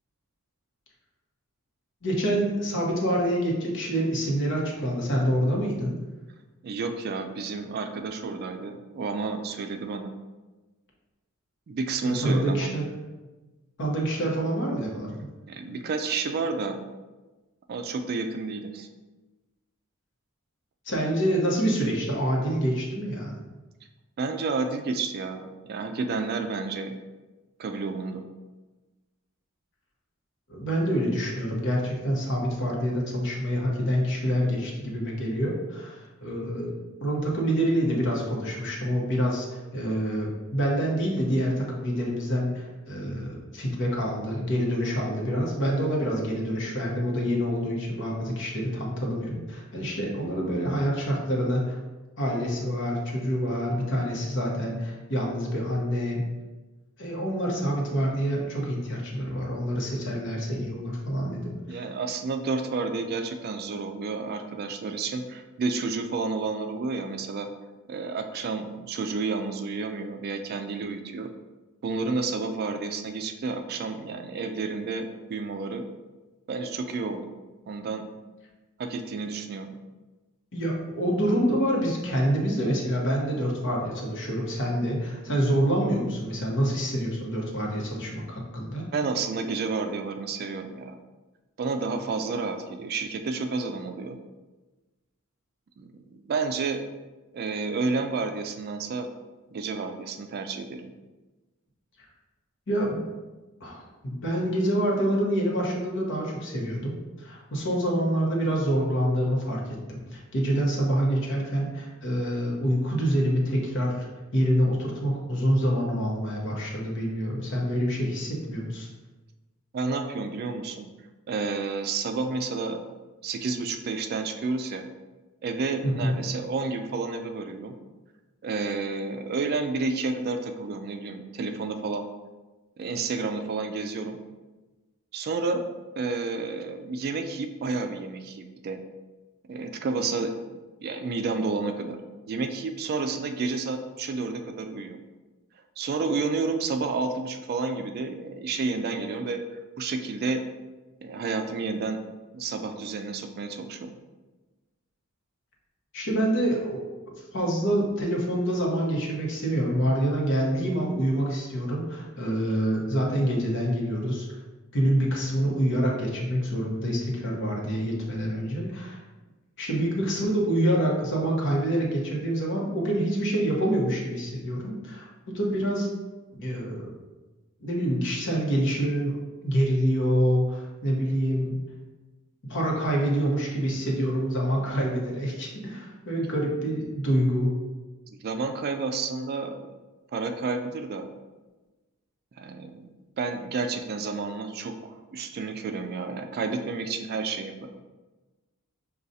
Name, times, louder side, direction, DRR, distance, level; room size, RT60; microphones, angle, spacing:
voice 1, 2.0-6.0 12.0-12.9 13.8-15.3 20.9-23.4 30.5-36.7 37.0-39.5 39.7-51.8 52.2-56.3 57.0-61.8 80.5-88.9 102.7-103.0 103.6-109.6 109.9-114.1 114.3-118.9 125.8-126.2 155.9-156.8 157.3-164.3 164.7-169.0 169.6-175.9 176.4-176.9 177.6-179.2 179.4-181.6 182.4-187.6, equal, 60° left, -2 dB, 0.9 m, -26 dB
voice 2, 6.6-10.1 11.7-12.7 15.5-16.8 17.7-18.9 24.2-26.9 27.6-28.2 61.7-67.5 67.9-71.3 71.8-75.8 76.5-77.2 77.7-78.1 78.8-79.7 88.9-91.0 91.6-94.2 95.8-96.8 97.3-99.1 99.5-100.9 119.7-120.9 121.3-122.8 123.2-124.8 125.4-127.8 128.4-132.1 132.8-134.2 135.1-135.6 136.0-138.8 139.5-142.0 142.3-145.0 145.8-149.4 149.8-150.4 151.0-152.0 152.3-154.0 188.1-189.7 190.1-191.1 192.4-192.9 193.2-197.5, right 4 dB, 45° right, 6 dB, 0.3 m, -30 dB
6.3 x 2.3 x 2.7 m, 1.2 s
head